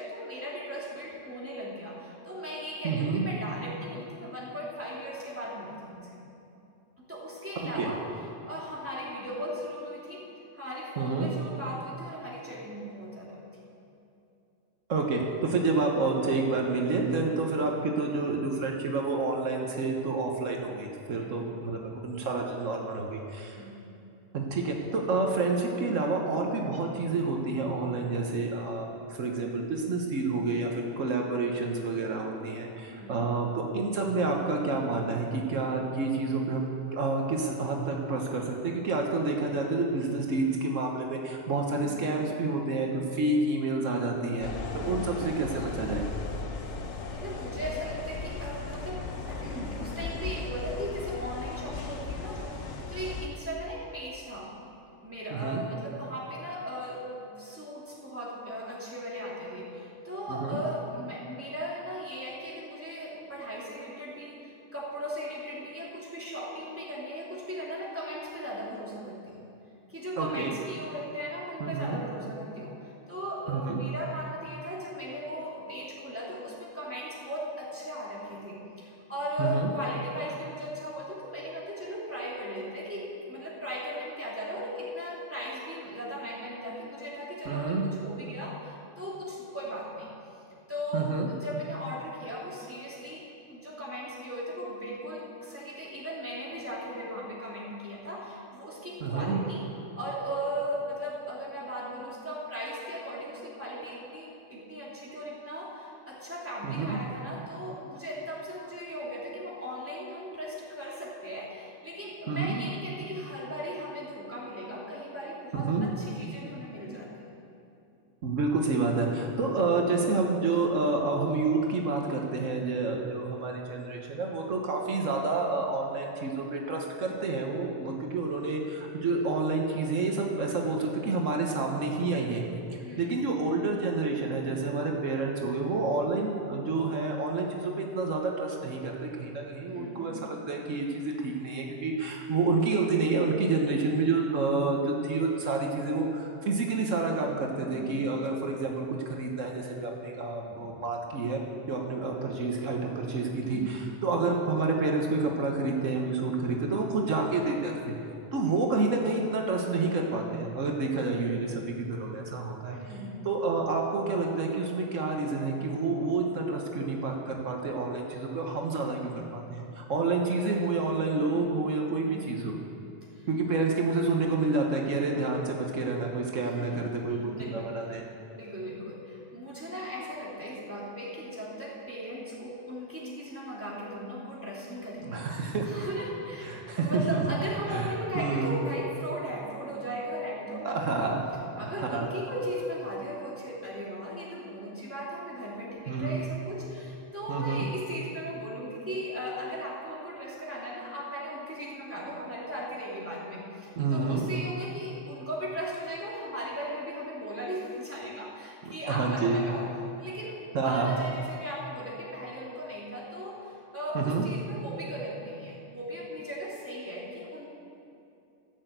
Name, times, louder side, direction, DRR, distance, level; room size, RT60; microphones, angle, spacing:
voice 1, 0.0-6.1 7.1-8.0 8.4-10.2 10.5-13.4 21.2-21.4 23.5-23.8 32.9-33.2 41.7-42.0 44.8-45.1 47.1-49.0 49.3-54.5 55.0-69.4 69.9-90.1 90.7-93.2 93.5-99.6 100.0-117.1 132.8-133.2 139.7-140.2 147.6-148.0 150.5-150.8 153.3-153.7 158.5-158.8 162.7-163.2 169.6-170.1 171.1-171.5 172.0-172.4 173.1-173.6 176.5-177.7 178.3-191.2 191.5-209.7 210.0-217.5, equal, 10° right, -6 dB, 2.9 m, -37 dB
voice 2, 2.8-3.2 7.8-7.9 11.0-11.3 14.9-23.6 24.3-46.1 55.3-55.6 60.3-60.6 70.2-70.6 71.6-72.0 73.5-73.8 79.4-79.7 87.4-87.9 90.9-91.3 99.0-99.4 106.6-107.0 112.3-112.7 115.5-115.9 118.2-132.4 133.0-157.9 158.3-161.6 161.9-162.8 163.2-172.6 173.3-178.0 185.1-185.9 186.4-187.2 187.7-188.5 190.6-191.2 191.6-192.1 195.9-196.2 197.3-197.6 203.8-204.3 208.6-209.4 210.5-211.0 213.9-214.3, right 3 dB, 75° right, 1 dB, 1.5 m, -29 dB
sound 1, 44.4-53.3, left 4 dB, 85° left, 1.4 m, -37 dB
14.0 x 6.6 x 8.0 m, 2.7 s
omnidirectional pair, 1.3 m